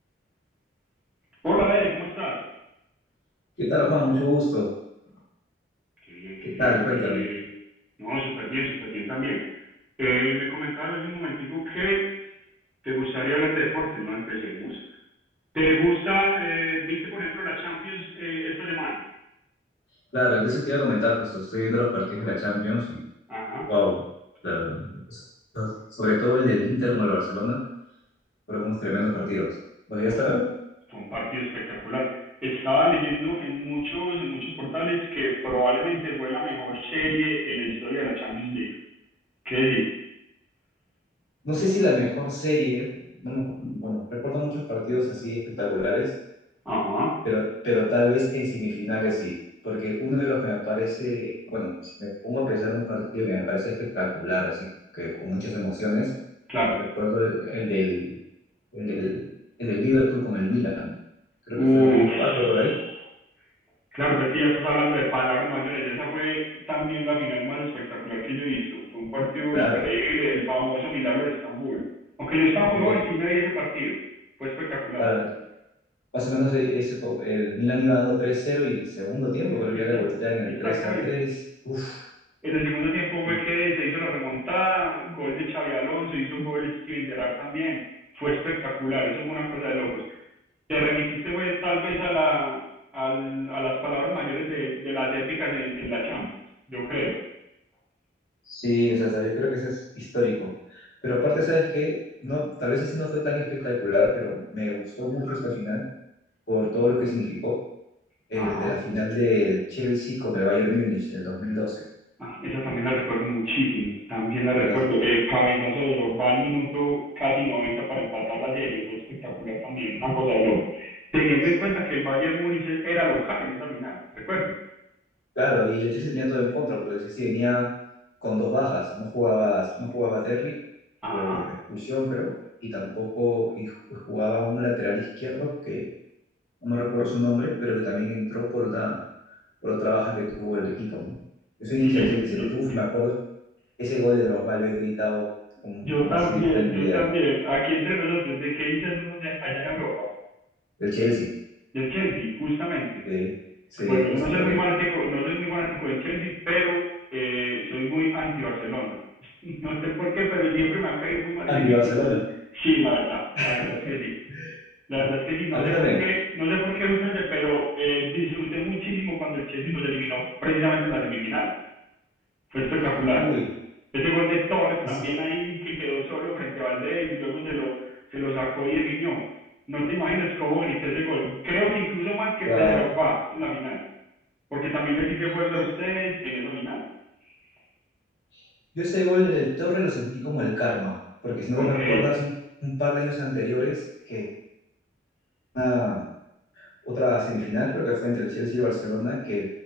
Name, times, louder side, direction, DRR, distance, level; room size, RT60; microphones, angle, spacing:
voice 1, 1.4-2.4 6.1-7.5 8.0-9.5 10.0-12.1 12.8-14.8 15.5-19.0 23.3-23.7 30.2-30.3 30.9-38.7 39.4-39.9 43.2-43.3 46.6-47.1 56.5-56.8 61.5-62.6 63.9-71.8 72.2-74.0 74.4-75.1 79.9-80.0 80.6-81.1 82.4-87.8 88.1-90.0 90.7-92.6 92.9-96.3 96.7-97.1 108.3-108.8 112.2-124.5 131.0-131.5 141.9-142.8 145.8-150.1 151.7-153.1 153.8-156.8 157.1-159.0 159.4-162.2 162.5-164.1 164.9-171.5 172.5-173.3 173.9-179.2 179.7-183.8 184.5-186.8 191.6-192.0, equal, 5° right, -11 dB, 0.9 m, -26 dB
voice 2, 3.6-4.7 6.4-7.2 20.1-23.0 23.7-24.0 24.4-25.2 25.5-25.7 26.0-27.6 28.5-29.5 29.9-30.5 41.4-42.9 43.2-46.1 47.2-49.3 49.6-54.7 54.9-56.1 57.0-58.2 58.7-59.3 59.6-60.9 61.5-62.7 69.5-69.9 72.7-73.0 75.0-75.3 76.1-81.4 81.6-82.1 83.2-83.3 98.5-102.0 102.2-105.9 106.5-107.6 108.3-111.7 114.6-114.8 125.3-127.7 128.2-130.5 131.1-132.3 132.6-135.9 136.6-139.0 139.6-141.1 141.6-143.1 143.8-145.3 145.6-147.0 150.8-151.3 153.0-153.3 153.7-154.6 161.5-162.2 163.3-163.7 164.3-164.6 165.0-165.1 165.5-166.0 173.1-173.4 182.4-182.9 185.5-185.6 188.7-190.9 191.2-192.3 192.6-194.3 195.5-196.0 196.6-199.5, left 2 dB, 75° left, -8 dB, 1.0 m, -25 dB
2.7 x 2.3 x 2.3 m, 0.83 s
head